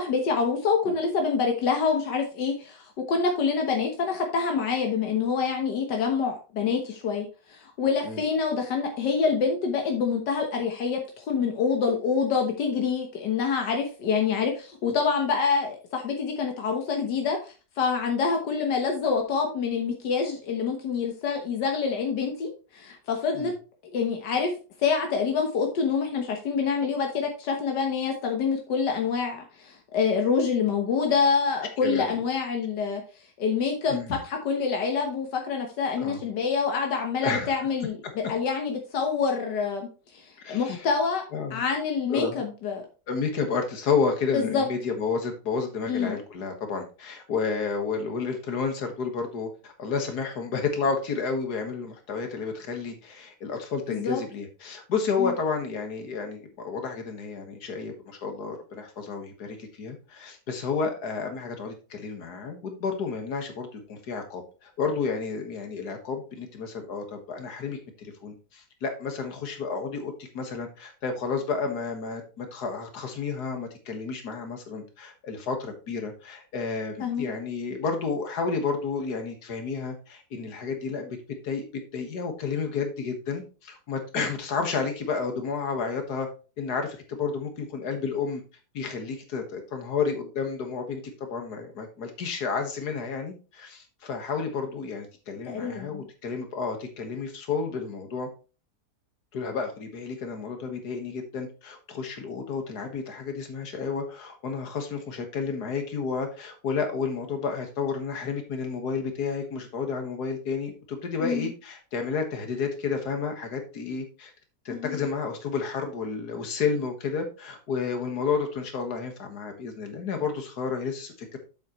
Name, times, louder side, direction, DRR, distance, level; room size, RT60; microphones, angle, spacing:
voice 1, 0.0-23.5 23.9-24.5 24.8-33.0 33.4-38.0 38.3-41.2 41.5-42.8 44.3-44.7 45.9-46.2 53.9-54.2 55.2-55.3 77.0-77.3 95.5-96.1 111.2-111.5 114.7-115.0, left 5 dB, 85° left, 2 dB, 1.8 m, -26 dB
voice 2, 31.8-32.2 33.9-34.2 36.0-36.2 37.2-37.5 40.4-40.9 41.3-41.6 42.1-42.4 43.1-81.2 81.4-86.3 86.6-88.4 88.7-98.3 99.3-114.3 114.7-121.4, left 5 dB, 70° left, 5 dB, 2.1 m, -31 dB
8.2 x 7.4 x 3.1 m, 0.35 s
omnidirectional pair, 1.8 m